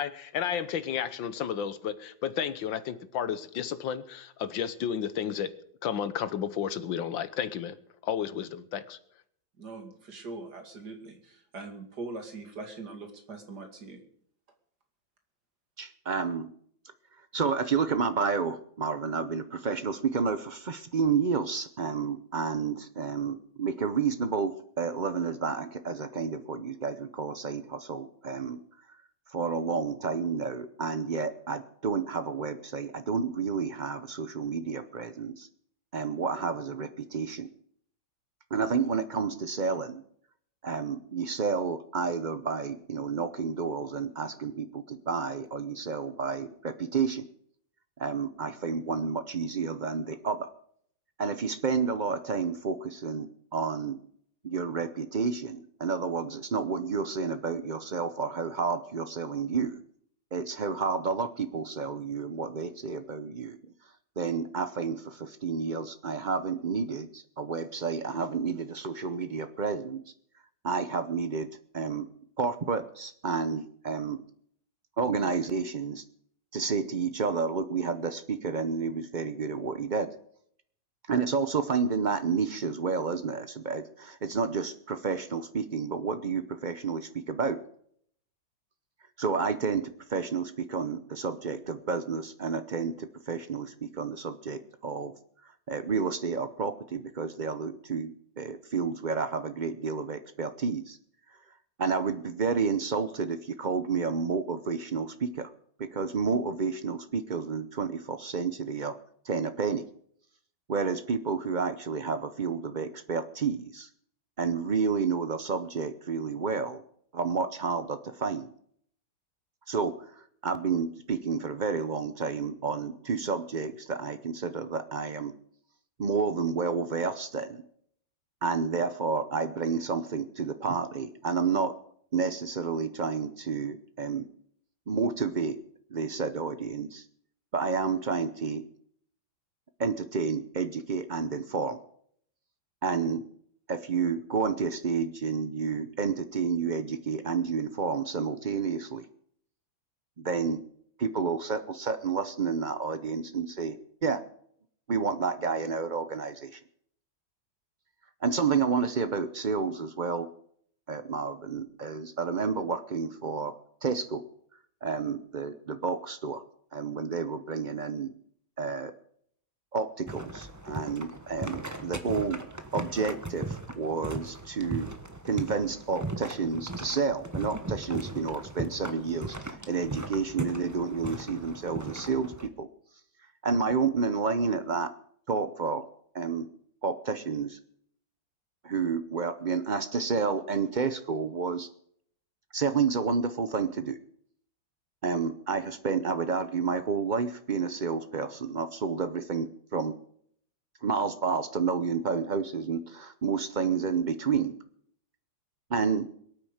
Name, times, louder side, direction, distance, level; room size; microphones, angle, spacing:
voice 1, 0.0-5.6 5.8-7.8 8.0-9.0, left 8 dB, 80° left, 1.8 m, -32 dB
voice 2, 9.6-14.0, right 3 dB, 55° right, 3.0 m, -42 dB
voice 3, 15.8-16.5 17.3-28.6 29.3-35.5 35.9-37.5 38.5-40.0 40.6-47.3 48.0-50.5 51.2-54.0 54.4-59.8 60.3-63.6 64.2-70.0 70.6-71.5 71.7-72.1 72.4-74.2 75.0-76.0 76.5-80.1 81.1-87.6 89.2-95.1 95.7-101.0 101.8-105.5 105.8-108.9 109.2-109.9 110.7-113.9 114.4-116.8 117.1-118.5 119.7-125.3 126.0-127.6 128.4-131.7 132.1-134.3 134.9-135.6 135.9-137.0 137.5-138.6 139.8-141.8 142.8-143.2 143.7-149.1 150.2-150.6 151.0-154.2 154.9-156.6 158.2-160.3 160.9-163.5 163.8-164.2 164.8-166.4 166.7-168.1 168.6-168.9 169.7-172.4 172.7-174.9 175.3-182.7 183.4-184.9 185.3-185.8 186.1-186.5 186.8-187.6 188.6-191.7 192.5-194.0 195.0-199.9 200.8-204.5 205.7-206.1, right 5 dB, 75° right, 0.4 m, -30 dB
sound 1, 170.1-182.5, right 2 dB, 10° right, 0.9 m, -38 dB
22.0 x 9.2 x 6.5 m
omnidirectional pair, 2.1 m